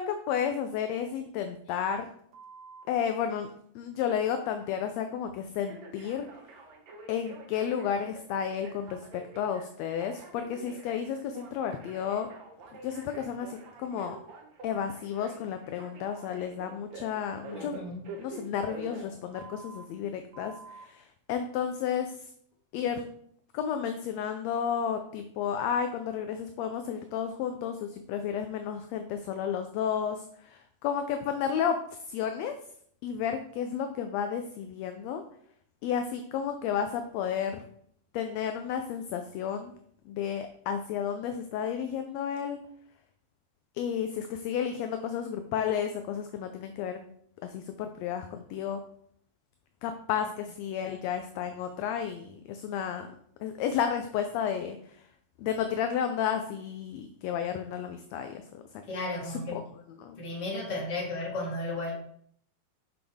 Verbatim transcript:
Lo que puedes hacer es intentar, eh, bueno, yo le digo tantear, o sea, como que sentir en qué lugar está él con respecto a ustedes, porque si es que dices que es introvertido, yo siento que son así como evasivos con la pregunta, o sea, les da mucha, mucho, no sé, nervios responder cosas así directas. Entonces, ir como mencionando tipo, ay, cuando regreses podemos salir todos juntos, o si prefieres menos gente, solo los dos, como que ponerle opciones y ver qué es lo que va decidiendo, y así como que vas a poder tener una sensación de hacia dónde se está dirigiendo él. Y si es que sigue eligiendo cosas grupales o cosas que no tienen que ver así súper privadas contigo, capaz que sí, él ya está en otra y es una es, es la respuesta de, de no tirarle onda así que vaya a arruinar la amistad y eso. O sea, Claro, como que supongo, ¿no? primero tendría que ver cuando él vuelva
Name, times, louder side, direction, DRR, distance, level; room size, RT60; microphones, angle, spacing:
voice 1, 0.0-2.1 2.9-3.5 3.7-6.3 7.1-12.3 12.7-14.2 14.6-17.8 18.2-22.2 22.7-23.1 23.5-32.6 33.0-35.2 35.8-37.6 38.1-39.7 40.1-42.6 43.7-47.0 47.4-48.8 49.8-53.1 53.4-55.0 55.4-58.6 59.2-59.6 60.0-60.2, left 8 dB, 80° left, 7 dB, 1.6 m, -32 dB
Telephone, 2.3-2.9 5.7-19.8 20.3-20.8, right 3 dB, 70° right, 2.3 m, -47 dB
voice 2, 17.5-18.0 58.9-59.6 60.2-61.9, left 2 dB, 40° left, -3 dB, 2.3 m, -34 dB
6.8 x 5.9 x 3.5 m, 0.65 s
omnidirectional pair, 3.3 m